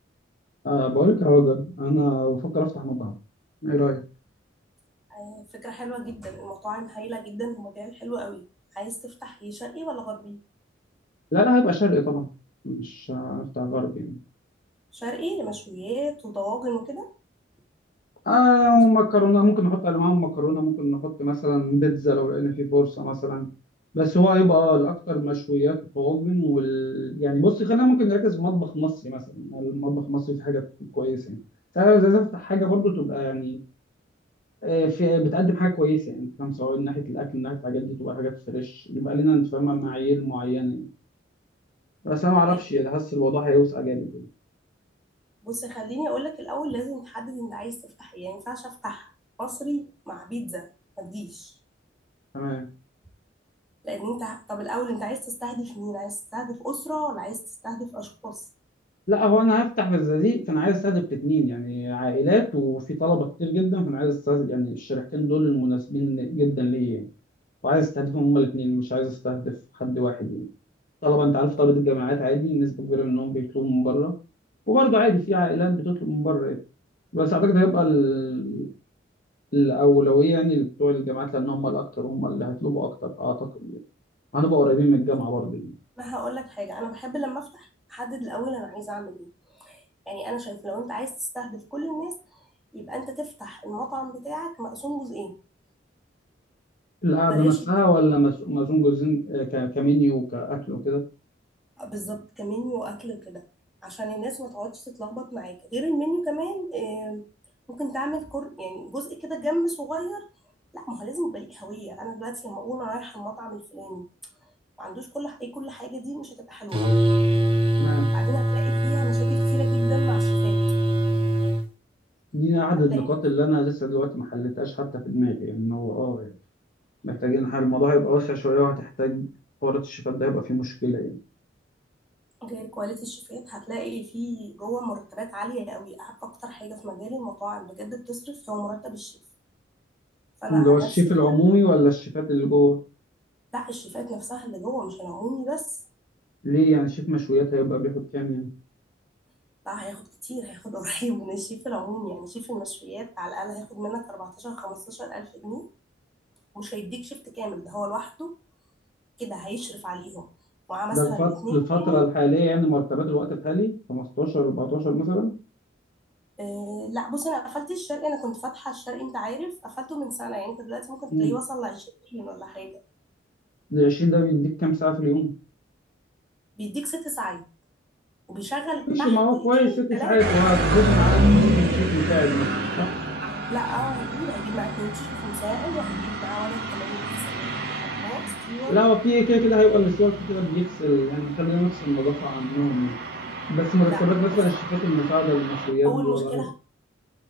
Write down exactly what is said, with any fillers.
أه بقول لك يا هاجر، أنا بفكر أفتح مطعم. إيه رأيك؟ آه، فكرة حلوة جدا. المطاعم هايلة جدا ومجال حلو قوي. عايز تفتح ايه، شرقي ولا غربي؟ لا لا، هيبقى شرقي طبعا. مش هفتح غربي يعني. شرقي، مشويات وطواجن وكده. آه مكرونة ممكن نحط على معاهم مكرونة، ممكن نحط مثلا بيتزا لو لقينا في فرصة مثلا. بس هو هيبقى الأكتر مشويات وطواجن وال... يعني بصي، خلينا ممكن نركز في مطبخ مصري مثلا. المطبخ المصري في حاجات كويسة يعني. بس أنا عايز أفتح حاجة برضو تبقى يعني آه، في بتقدم حاجة كويسة يعني، فاهم؟ سواء من ناحية الأكل من ناحية الحاجات دي تبقى حاجات فريش، يبقى لنا نتفاهم معايير معينة يعني. بس انا ما اعرفش يعني، حاسس الموضوع هيوسع جامد يعني. بص، خليني اقول لك الاول لازم تحدد انت عايز تفتح ايه. يعني ما ينفعش افتح مصري مع بيتزا، ما تجيش. تمام. لان انت، طب الاول انت عايز تستهدف مين؟ عايز تستهدف اسرة ولا عايز تستهدف اشخاص؟ لا، هو انا هفتح بالزقازيق، فانا عايز استهدف الاثنين يعني، عائلات وفي طلبه كتير جدا، فانا عايز استهدف يعني الشريحتين دول المناسبين جدا ليا يعني. وعايز استهدفهم هما الاثنين، مش عايز استهدف حد واحد يعني. طلبه، انت عارف طلبه الجامعات عادي نسبه كبيره منهم بيطلبوا من بره. وبرضه عادي في عائلات بتطلب من بره يعني. بس اعتقد هيبقى ال- الاولويه يعني بتوع الجامعات، لان هم الاكتر، هم اللي هيطلبوا اكتر اعتقد يعني. هنبقى قريبين من الجامعه برضه يعني. انا هقول لك حاجة، انا بحب لما افتح احدد الاول انا عايزه اعمل ايه. يعني انا شايف لو انت عايز تستهدف كل الناس، يبقى انت تفتح المطعم بتاعك مقسوم جزئين. القعدة بلاش نفسها ولا مس- مزوم جزئين، آه، ك- كمنيو كأكل وكده؟ بالظبط كمنيو واكل وكده، عشان الناس ما تقعدش تتلخبط معاك. غير المنيو كمان، آه، ممكن تعمل كور يعني جزء كده جنب صغير. لا، ما هو لازم يبقى ليك هويه. انا دلوقتي لما اقول انا رايحه المطعم الفلاني ما عندوش كل ايه كل حاجه، دي مش هتبقى حلوه. تمام. بعدين هتلاقي فيها مشاكل كتيره جدا مع الشيفات. دي أحد هتلاقي النقاط اللي أنا لسه دلوقتي ما حلتهاش حتى في دماغي يعني، إن هو أه يعني محتاجين حل. الموضوع هيبقى واسع شوية، وهتحتاج حوارات الشفات ده هيبقى فيه مشكلة يعني. غير كواليتي الشيفات، هتلاقي فيه جوه مرتبات عاليه قوي. اكتر حاجه في مجال المطاعم بجد بتصرف هو مرتب الشيف. فانا اللي هو عن الشيف نفسي بحب. العمومي ولا الشيفات اللي جوه؟ لا، الشيفات نفسها اللي جوه، مش العمومي بس. ليه يعني شيف مشويات هيبقى بياخد كام يعني؟ لا، هياخد كتير، هياخد قريب من الشيف العمومي. يعني شيف المشويات على الأقل هياخد منك اربعتاشر خمستاشر ألف جنيه. مش هيديك شيفت كامل، ده هو لوحده كده هيشرف عليهم. معاه ده مثلا الفت- اتنين الفترة تاني. الحالية يعني، مرتبات الوقت الحالي خمستاشر اربعتاشر مثلا. آه لا، بص، أنا قفلت الشرقي. أنا كنت فاتحة الشرقي، أنت عارف، قفلته من سنة. يعني أنت دلوقتي ممكن تلاقيه مم. وصل لعشرين ولا حاجة. ال عشرين ده بيديك كام ساعة في اليوم؟ بيديك ست ساعات، وبيشغل ماشي، ما تحت هو كويس إيديه ست ساعات، تلاتة. وهتزيد معاه ممكن شيف مساعد مثلا، صح؟ لا، اه هيجيب هيجيب معاه اتنين شيف مساعد، وهيجيب معاه ولد كمان يغسل الأطباق، لا، ستيوارد. هو في كده كده هيبقى الاستيوارد كده بيغسل يعني، خلينا نفس النظافة عنهم يعني. بس لا، مرتبات مثلا بص، الشيفات المساعدة للمشويات دي أول ولا مشكلة حاجة؟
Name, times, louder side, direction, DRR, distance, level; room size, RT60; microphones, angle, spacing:
voice 1, 0.6-3.1 3.6-4.0 11.3-12.3 12.6-14.2 18.3-23.5 23.9-31.4 31.8-33.6 34.6-40.9 42.0-44.2 52.3-52.7 59.1-67.1 67.6-69.5 69.8-70.5 71.0-74.1 74.7-76.6 77.1-78.7 79.5-83.8 84.3-85.7 97.0-101.0 117.8-118.1 122.3-126.3 127.0-129.3 129.6-131.2 140.5-142.8 146.4-148.5 160.9-165.4 171.1-171.3 173.7-175.3 178.9-182.5 182.8-182.9 188.7-192.9 193.5-196.5, left 1 dB, 50° left, 2 dB, 2.1 m, -22 dB
voice 2, 5.1-8.4 8.7-10.4 14.9-17.1 42.5-42.6 45.4-49.1 49.4-50.7 51.0-51.5 53.8-58.4 86.0-89.3 89.6-92.5 92.7-95.3 97.3-97.6 101.8-103.4 103.8-107.3 107.7-110.3 110.7-114.0 114.8-116.9 118.1-120.6 122.9-123.1 132.4-139.1 140.4-141.3 143.5-145.7 149.6-155.7 156.5-158.3 159.2-160.3 160.7-162.0 166.4-172.8 176.6-177.4 178.3-180.4 183.5-188.8 193.8-194.4 195.8-196.5, right 1 dB, ahead, -1 dB, 3.8 m, -33 dB
sound 1, 116.7-121.7, right 1 dB, 30° right, 1.7 m, -22 dB
sound 2, 180.2-195.7, right 1 dB, 55° right, 2.5 m, -27 dB
10.5 x 6.8 x 5.2 m, 0.31 s
head